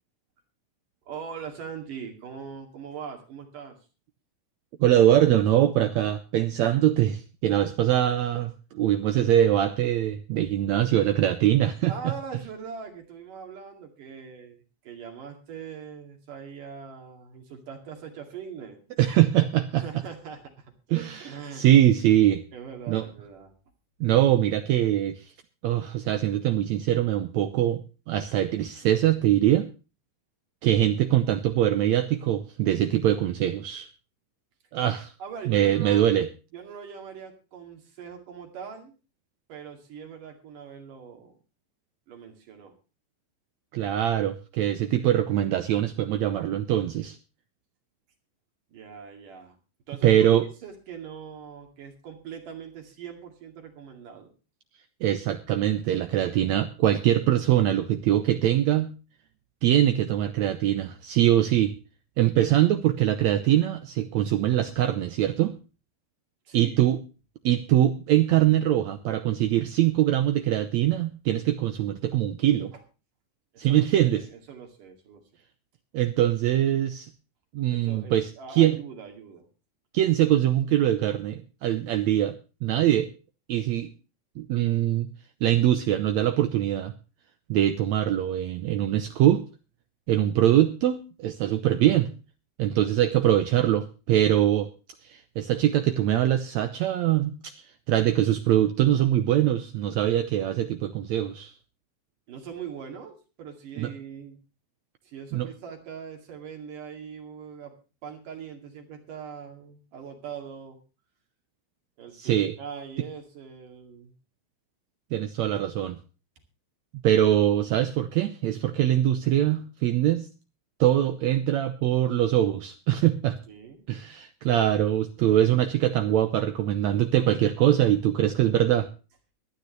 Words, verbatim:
Hola Santi, ¿cómo, cómo vas? ¿Cómo estás? Hola Eduardo, no, por acá pensándote que la vez pasada tuvimos ese debate de, de gimnasio, de la creatina. Ah, es verdad que estuvimos hablando que, que llamaste ahí a... insultaste a Sacha Fitness. Sí, sí, Es verdad, es no, verdad. no, mira que, oh, o sea, siéndote muy sincero, me da un poco hasta de tristeza, te diría, que gente con tanto poder mediático de ese tipo de consejos. Ah, A ver, yo no me, me lo, duele. yo no lo llamaría consejo como tal, pero sí es verdad que una vez lo, lo mencionó. Claro, que ese tipo de recomendaciones podemos llamarlo entonces. Ya, ya. Entonces tú Pero dices que no, que es completamente cien por ciento recomendado. exactamente, la creatina, cualquier persona, el objetivo que tenga, tiene que tomar creatina, sí o sí. Empezando porque la creatina se consume en las carnes, ¿cierto? Y Sí. tú, y tú en carne roja, para conseguir cinco gramos de creatina, tienes que consumirte como un kilo. ¿Sí Eso me lo sé, entiendes? eso lo sé, eso lo sé. Entonces, Eso mm, es, pues, a- ¿quién, ayuda, ayuda. quién se consume un kilo de carne al, al día? Nadie. Y si mm, la industria nos da la oportunidad de tomarlo en, en un scoop, en un producto, está súper bien. Entonces hay que aprovecharlo. Pero esta chica que tú me hablas, Sacha, tras de que sus productos no son muy buenos, no sabía que daba ese tipo de consejos. No son muy buenos, pero No, sí, si eso que no, saca se vende ahí uh, a pan caliente, siempre está agotado. El sí, Piriná y ti- ese. el- tienes toda la razón. Pero ¿sabes por qué? Es porque la industria fitness todo entra por los ojos. Sí. Claro, tú ves una chica tan guapa recomendándote cualquier cosa y tú crees que es verdad.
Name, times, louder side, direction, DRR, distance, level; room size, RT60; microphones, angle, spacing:
voice 1, 1.1-3.8 11.9-18.8 19.8-20.7 21.2-21.7 22.5-23.5 35.2-36.2 36.5-39.0 39.5-41.3 42.1-42.7 48.7-49.6 49.9-54.3 66.5-66.8 73.5-75.2 77.7-79.5 102.3-104.4 105.0-107.7 108.0-110.8 112.0-114.1 123.5-123.8, right 7 dB, 65° right, 3 dB, 3.8 m, -41 dB
voice 2, 4.8-12.1 19.0-19.8 20.9-22.4 22.9-23.0 24.0-25.2 25.6-29.7 30.6-33.9 34.7-35.1 35.5-36.3 43.7-47.2 50.0-50.5 55.0-58.9 59.6-61.7 62.2-65.5 66.5-67.0 67.4-72.7 73.6-74.2 75.9-77.1 77.5-78.8 79.9-83.1 83.5-83.9 84.4-85.1 85.4-86.9 87.5-89.4 90.1-92.1 92.6-94.7 95.0-97.3 97.9-101.5 103.8-103.9 105.3-105.5 112.2-112.5 115.1-116.0 117.0-120.3 120.8-123.4 123.9-128.9, right 12 dB, 85° right, 9 dB, 1.6 m, -23 dB
23.5 x 9.3 x 3.1 m, 0.32 s
omnidirectional pair, 4.2 m